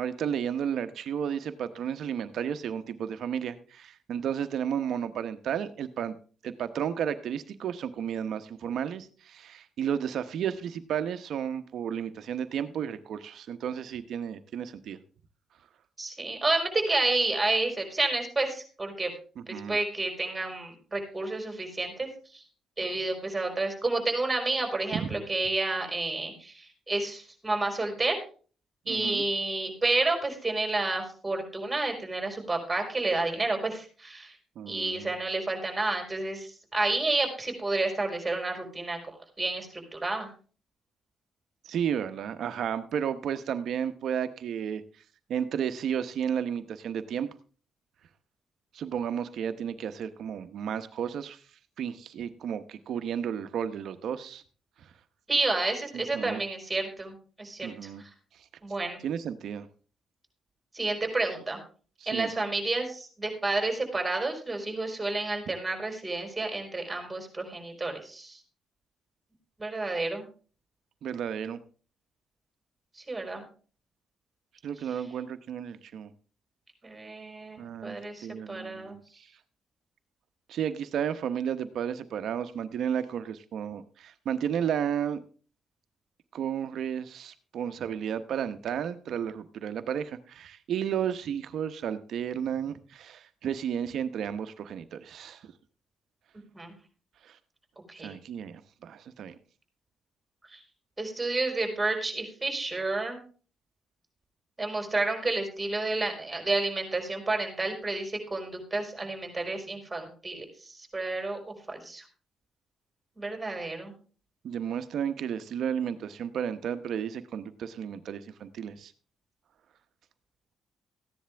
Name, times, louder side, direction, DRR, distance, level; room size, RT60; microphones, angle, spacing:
voice 1, 0.0-6.1 6.4-15.0 19.5-19.8 24.9-25.1 28.9-29.2 34.6-35.1 41.6-44.8 45.3-47.3 48.7-51.4 51.8-54.4 55.9-56.4 57.6-58.0 59.0-59.7 62.0-62.3 71.0-71.6 74.6-76.1 77.6-78.0 78.2-79.0 80.5-85.2 86.3-95.5 97.2-97.4 98.0-99.4 114.4-118.9, right 8 dB, 70° right, 10 dB, 1.0 m, -33 dB
voice 2, 16.0-19.1 19.5-22.4 22.8-28.2 28.9-34.3 34.7-40.3 55.3-58.1 58.6-59.0 60.7-61.6 62.1-68.4 69.6-70.2 73.0-73.4 76.8-79.0 96.5-96.7 97.9-98.1 100.5-100.6 101.0-103.2 104.6-112.0 113.2-113.9, right 2 dB, 15° right, 4 dB, 4.7 m, -30 dB
15.0 x 10.0 x 3.5 m, 0.40 s
cardioid pair, 90°, 0 cm